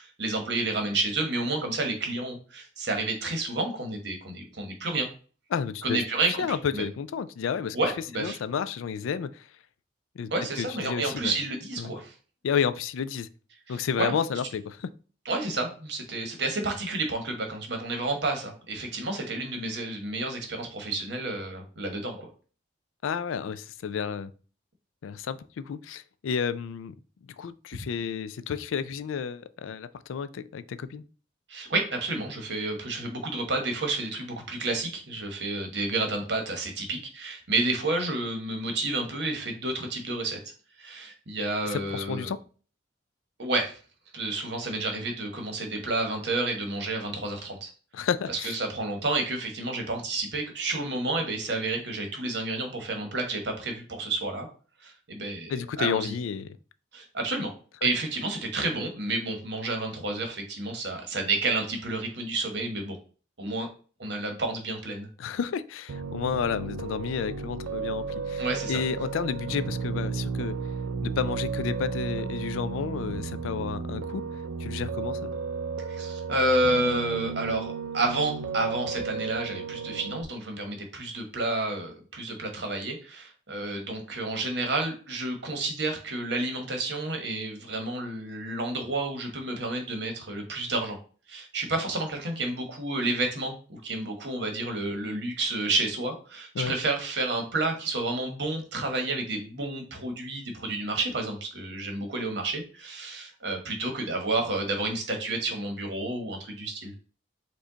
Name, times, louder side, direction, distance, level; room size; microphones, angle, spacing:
voice 1, 0.0-5.1 5.8-6.8 7.7-8.4 10.3-12.1 13.7-14.1 15.2-22.3 31.5-40.4 40.8-42.3 43.4-43.8 44.1-47.7 48.3-54.5 54.8-56.1 56.9-57.5 57.8-63.0 63.4-63.7 64.0-65.1 68.4-68.8 75.9-91.0 91.3-106.9, right 2 dB, 55° right, 1.1 m, -30 dB
voice 2, 5.5-6.0 6.4-9.5 10.2-10.3 10.6-11.4 11.8-11.9 12.4-13.3 13.7-14.9 23.0-24.3 25.0-27.0 27.4-31.0 41.6-42.4 47.9-48.6 55.5-56.5 65.2-70.6 71.0-74.3 74.6-75.3 96.6-96.7, left 7 dB, 80° left, 0.3 m, -31 dB
Piano, 65.9-80.2, right 5 dB, 90° right, 0.4 m, -33 dB
5.0 x 2.3 x 3.9 m
head